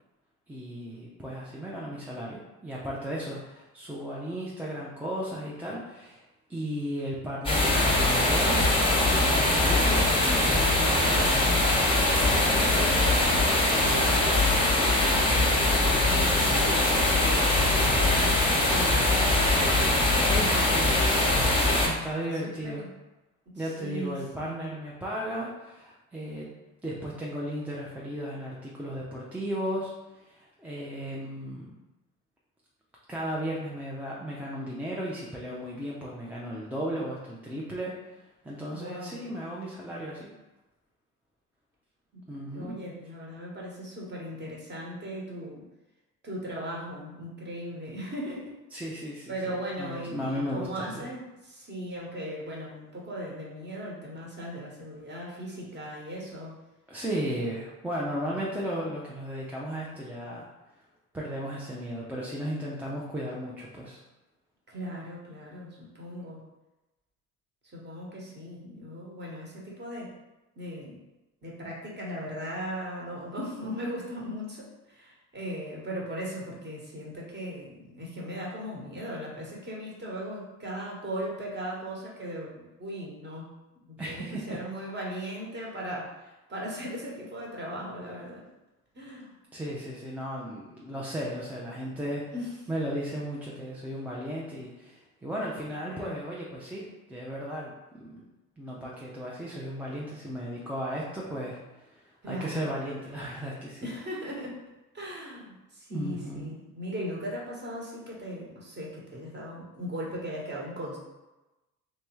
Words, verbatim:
Y pues así me gano mi salario. Y aparte de eso, subo al Instagram cosas y tal. Y el partner... Está divertido. Ya te digo, el partner me paga. Eh, después tengo links de referidos en artículos deportivos. Eh, cada viernes me, da, me gano un dinero y si peleo muy bien pues me gano el doble o hasta el triple. Entonces sí, me hago mi salario así. Uh-huh. Oye, la verdad me parece súper interesante tu, tu trabajo, increíble. Sí, sí, sí. Pero sí. bueno, no, a mí me ¿cómo haces? Sí, aunque bueno, un poco de, de miedo el tema, ¿sabes? De la seguridad física y eso. Sí, bueno, normalmente lo, lo que nos dedicamos a esto ya perdemos ese miedo, pero sí nos intentamos cuidar mucho, pues. Claro, claro, supongo. Supongo que sí. Yo, bueno, ese tipo de, de, de prácticas, la verdad, no, no, no me gustan mucho. Eh, pero por eso, porque siento que es que me da como miedo. Las veces que he visto luego cada golpe, cada cosa que de, uy, no, tienes que ser muy valiente para, para hacer ese tipo de trabajo, la verdad. Sí, sí, sí, no, lo sé, lo sé, la gente me lo dice mucho que soy un valiente y, y bueno, al final, pues, oye, pues sí, es verdad, no para que tú así, soy un valiente, si me dedico a esto, pues hay que ser valiente, la verdad es que sí. Sí, uh-huh. sí. Mira, ¿y nunca te ha pasado así que te, no sé, que te hayas dado un golpe que haya quedado inconsciente?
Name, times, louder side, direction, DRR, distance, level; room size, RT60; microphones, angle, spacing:
voice 1, 0.5-6.2 6.5-11.4 12.4-12.8 20.2-21.1 21.9-22.9 23.5-26.5 26.8-31.8 33.1-40.3 42.3-42.7 48.7-51.0 56.9-60.5 61.1-64.0 84.0-84.6 89.5-92.2 92.7-98.2 98.6-103.9 105.9-106.5, equal, 5° right, -5 dB, 0.4 m, -35 dB
sound 1, 7.4-21.9, left 2 dB, 10° left, 1.0 m, -22 dB
voice 2, 12.5-18.0 18.7-20.2 20.5-20.6 20.9-21.6 22.4-22.9 23.6-24.6 38.7-39.2 42.1-42.2 42.5-45.7 46.2-48.5 49.3-56.5 64.7-66.4 67.6-70.1 70.6-71.0 71.4-83.5 83.9-88.4 88.9-89.3 92.3-92.5 95.8-96.2 102.2-102.7 103.8-104.6 104.9-111.0, equal, 25° right, -3 dB, 1.2 m, -38 dB
3.2 x 3.1 x 3.0 m, 1.0 s
figure-of-eight pair, 55°, 44 cm